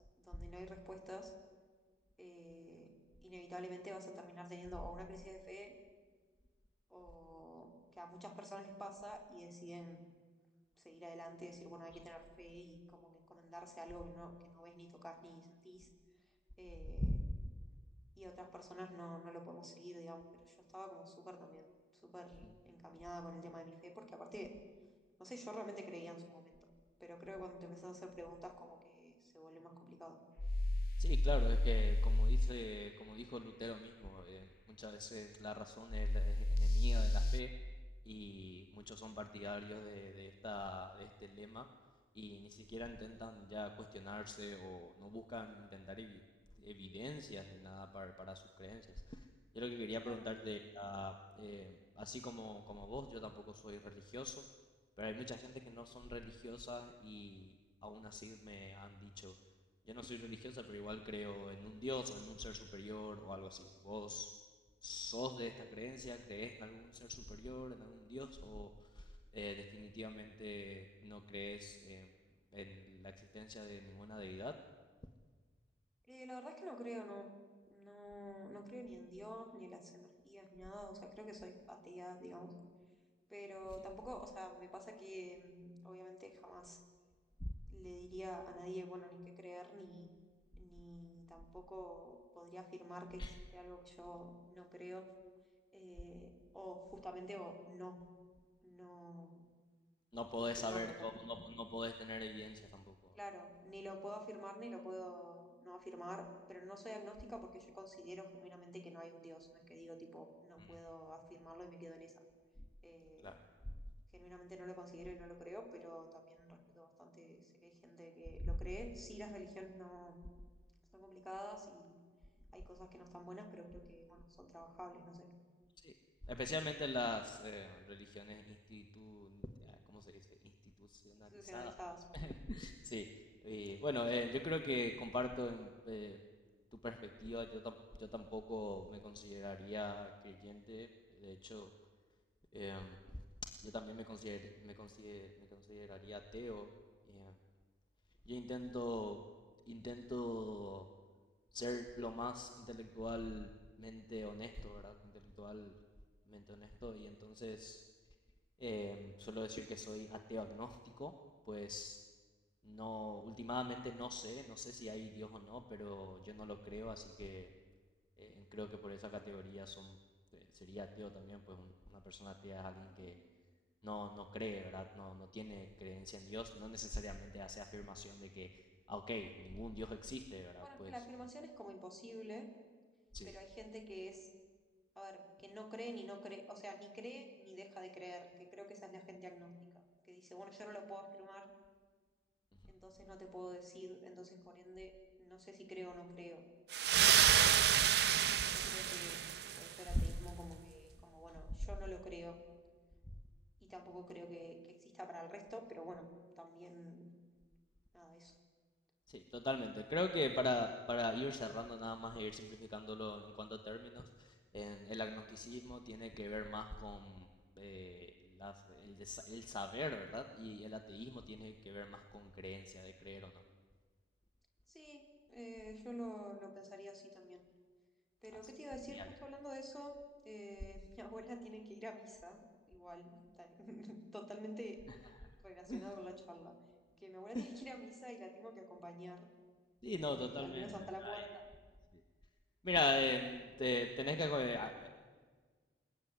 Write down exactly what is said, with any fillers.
donde no hay respuestas, eh, inevitablemente vas a terminar teniendo o una crisis de fe o que a muchas personas les pasa y deciden seguir adelante y decir, bueno, hay que tener fe y como que encomendarse a algo que no, que no ves ni tocas ni sentís. eh, y otras personas no, no lo podemos seguir, digamos, pero yo estaba como súper también, súper encaminada con el tema de mi fe, porque aparte, no sé, yo realmente creía en su momento, pero creo que cuando te empezás a hacer preguntas como que se vuelve más complicado. Sí, claro, es que como dice, como dijo Lutero mismo, eh, muchas veces la razón es, la- es enemiga de la fe y muchos son partidarios de, de esta, de este lema y ni siquiera intentan ya cuestionarse o no buscan intentar evi- evidencias ni nada para, para sus creencias. Yo lo que quería Claro. preguntarte, ah, eh, así como, como vos, yo tampoco soy religioso, pero hay mucha gente que no son religiosas y aún así me han dicho, yo no soy religiosa, pero igual creo en un Dios o en un ser superior o algo así. ¿Vos sos de esta creencia? ¿Crees en algún ser superior, en algún Dios? ¿O eh, definitivamente no crees eh, en la existencia de ninguna deidad? Eh, la verdad es que no creo, no. No, no creo ni en Dios, ni en las energías, ni nada. O sea, creo que soy atea, digamos. Pero tampoco, o sea, me pasa que mm, obviamente jamás le diría a nadie, bueno, ni qué creer, ni, ni tampoco podría afirmar que existe algo que yo no creo, eh, o justamente o no, no, No no podés saber afirmarlo todo, tampoco. no, no podés tener evidencias tampoco. Claro, ni lo puedo afirmar ni lo puedo no afirmar, pero no soy agnóstica porque yo considero genuinamente que no hay un Dios, no es que digo tipo, no puedo afirmarlo y me quedo en esa. Eh, Claro. Genuinamente no lo considero y no lo creo, pero también respeto bastante, sé que hay gente que lo cree. Sí, las religiones no son complicadas y hay cosas que no están buenas, pero creo que, bueno, son trabajables, no sé. Sí, especialmente las eh, religiones institu... ¿cómo se dice? Institucionalizadas. Institucionalizadas. Sí, y bueno, eh, yo creo que comparto eh, tu perspectiva. Yo, tam- yo tampoco me consideraría creyente. De hecho, eh, yo también me, consider- me, consider- me consideraría ateo. eh, yo intento, intento ser lo más intelectualmente honesto, ¿verdad? Intelectualmente honesto y entonces eh, suelo decir que soy ateo agnóstico, pues no, últimamente no sé, no sé si hay Dios o no, pero yo no lo creo, así que eh, creo que por esa categoría son, eh, sería ateo también, pues un- una persona atea es alguien que no, no cree, ¿verdad? No, no tiene creencia en Dios, no necesariamente hace afirmación de que, ah, ok, ningún Dios existe, ¿verdad? Bueno, es que la Pues afirmación es como imposible, pero hay sí, gente que es, a ver, que no cree ni no cree, o sea, ni cree ni deja de creer, que creo que esa es la gente agnóstica, que dice, bueno, yo no lo puedo afirmar, entonces no te puedo decir, entonces por ende, no sé si creo o no creo. Eh, yo creo que por eso el ateísmo como que es como, bueno, yo no lo creo y tampoco creo que, que exista para el resto, pero bueno, también nada, eso. sí, totalmente. Creo que para, para ir cerrando nada más e ir simplificándolo en cuanto a términos, en- el agnosticismo tiene que ver más con eh, las- el, desa- el saber, ¿verdad? Y el ateísmo tiene que ver más con creencia, de creer o no. Sí, eh, yo lo, lo pensaría así también. Pero, ¿qué Así te iba a que decir? genial. Justo hablando de eso, eh, mi abuela tiene que ir a misa, igual, ta- totalmente relacionado con la charla, que mi abuela tiene que ir a misa y la tengo que acompañar, Sí, no, eh, al menos totalmente. hasta la puerta. Sí. Mira, eh, te- tenés que...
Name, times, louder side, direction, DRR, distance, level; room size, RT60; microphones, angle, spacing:
voice 1, 0.2-1.3 2.2-2.9 3.2-5.7 6.9-10.1 10.8-15.9 16.6-17.2 18.2-21.7 22.0-24.5 25.2-26.6 27.0-30.2 50.1-50.3 76.1-77.3 77.7-82.5 83.3-86.8 87.7-90.1 90.6-95.1 95.7-98.0 98.6-99.4 100.4-101.1 103.1-112.1 112.8-113.3 114.1-120.2 120.9-122.0 122.5-125.3 131.3-132.0 172.8-173.1 180.6-182.5 183.2-184.3 185.0-191.5 192.7-194.9 195.2-196.4 198.5-199.2 199.6-202.4 203.6-206.1 206.4-207.1 207.9-208.3 224.7-227.4 228.2-230.0 230.3-234.8 235.4-236.6 237.0-239.3 239.8-241.4, equal, ahead, 2 dB, 4.0 m, -50 dB
voice 2, 17.0-17.4 31.0-37.5 38.0-41.7 42.1-46.2 46.6-49.3 49.5-54.4 55.0-57.5 57.8-59.3 59.9-64.3 64.8-72.1 72.5-74.5 87.4-87.5 93.2-93.4 100.1-103.2 113.2-113.4 118.4-118.6 125.8-125.9 126.3-130.2 130.6-131.7 132.1-133.0 133.4-136.2 136.7-140.9 141.2-141.7 142.5-146.7 147.1-147.3 148.3-149.2 149.7-150.8 151.5-153.5 153.8-155.7 156.3-157.8 158.6-161.1 161.4-162.0 162.6-167.5 168.2-170.0 170.3-173.2 173.8-180.9 183.1-183.3 197.8-198.2 199.9-200.1 209.1-217.3 217.6-223.4 228.4-228.5 228.9-229.1 235.2-235.3 235.7-235.8 237.3-237.5 239.8-241.3 242.6-244.9, left 2 dB, 25° left, 7 dB, 1.4 m, -44 dB
sound 1, 30.4-32.5 35.9-37.4, left 1 dB, 55° left, 0.8 m, -32 dB
sound 2, 196.7-199.7, right 10 dB, 65° right, 1.0 m, -30 dB
28.5 x 21.5 x 9.6 m, 1.4 s
head